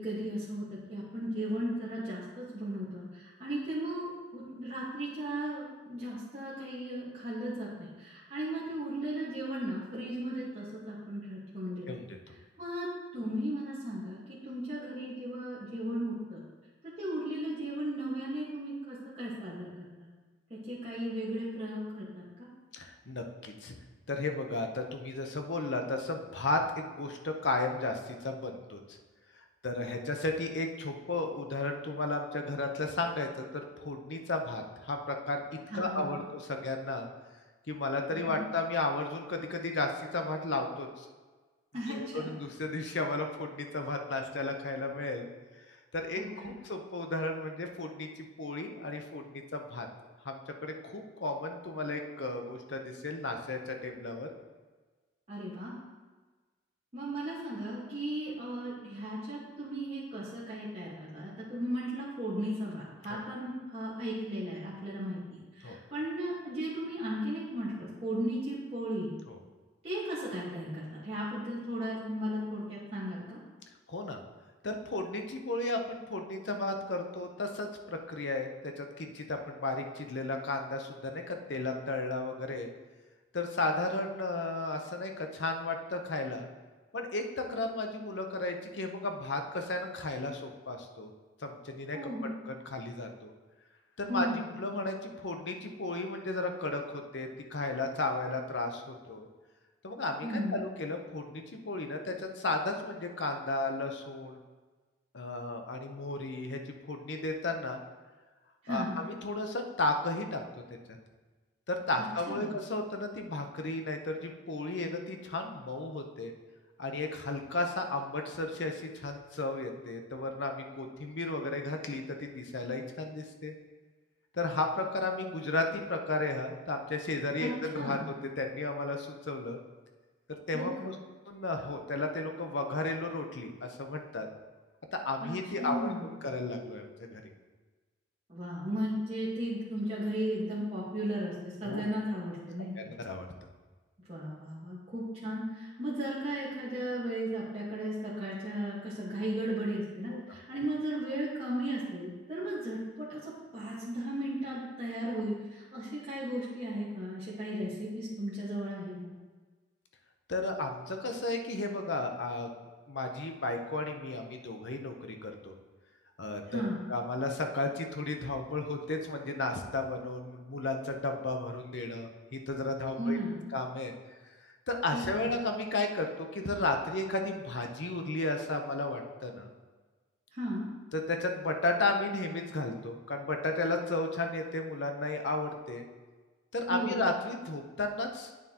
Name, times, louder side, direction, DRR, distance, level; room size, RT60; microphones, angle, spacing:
voice 1, 0.0-11.9 12.6-12.9 13.1-16.4 16.8-20.1 20.5-22.5 35.7-36.3 38.1-38.4 41.7-42.3 46.1-46.6 55.3-55.7 56.9-65.2 65.5-69.1 69.8-73.4 91.9-92.3 94.1-94.4 100.2-100.6 108.6-109.0 112.3-112.5 127.4-128.1 130.5-130.9 135.2-135.3 135.6-136.1 138.3-142.7 144.1-159.1 166.5-166.8 173.0-173.4 174.9-175.0 180.3-180.7 186.7-187.0, right 1 dB, 30° right, -8 dB, 1.4 m, -36 dB
voice 2, 22.7-23.7 24.1-28.8 29.6-33.3 33.5-35.4 35.7-37.1 37.7-41.1 41.9-45.3 45.9-49.9 50.2-54.3 63.1-63.2 65.6-65.8 69.3-69.4 73.9-74.2 74.6-82.7 83.3-86.5 86.9-91.1 91.4-92.1 92.5-93.3 94.0-96.8 97.1-99.3 99.8-104.4 105.1-107.8 108.7-110.4 110.9-111.0 111.7-116.3 116.8-123.5 124.3-128.0 128.4-129.6 130.5-131.0 131.3-134.3 135.0-135.9 136.2-137.2 141.6-141.8 142.8-143.3 150.1-150.2 160.3-162.5 162.9-165.5 166.2-166.6 166.9-173.2 173.5-173.9 174.7-179.5 180.9-185.8 186.5-188.3, left 2 dB, 70° left, 5 dB, 0.8 m, -34 dB
8.9 x 7.1 x 2.9 m, 1.3 s
head